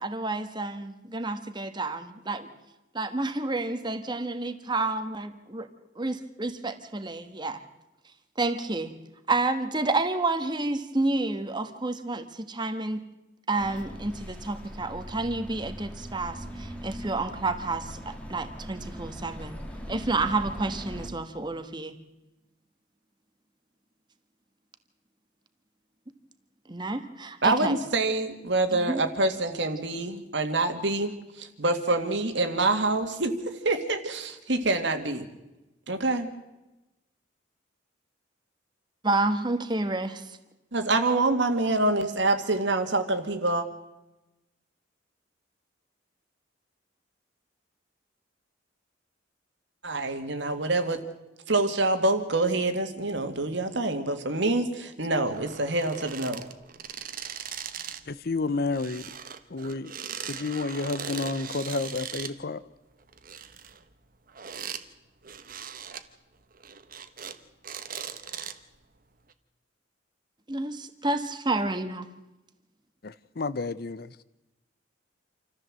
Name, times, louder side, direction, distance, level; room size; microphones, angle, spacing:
voice 1, 0.0-2.5 2.9-5.7 6.0-7.6 8.4-8.9 9.3-13.1 13.5-19.6 19.9-21.9 26.7-27.7 28.7-29.0 39.0-40.3 70.5-72.1, right 2 dB, 25° right, 1.4 m, -30 dB
sound 1, 13.6-21.1, equal, 5° left, 2.1 m, -40 dB
voice 2, 27.4-35.2 35.9-36.3 40.7-43.7 49.8-51.0 51.5-56.4, right 2 dB, 65° right, 2.0 m, -26 dB
sound 2, 55.3-58.1 58.3-62.3 63.0-64.9 65.2-66.1 66.5-67.4 67.6-68.8 69.3-69.4, right 8 dB, 45° right, 1.1 m, -39 dB
voice 3, 58.1-59.1 59.5-59.9 60.3-62.6 73.0-74.2, left 3 dB, 50° left, 0.7 m, -30 dB
27.5 x 14.0 x 7.6 m
head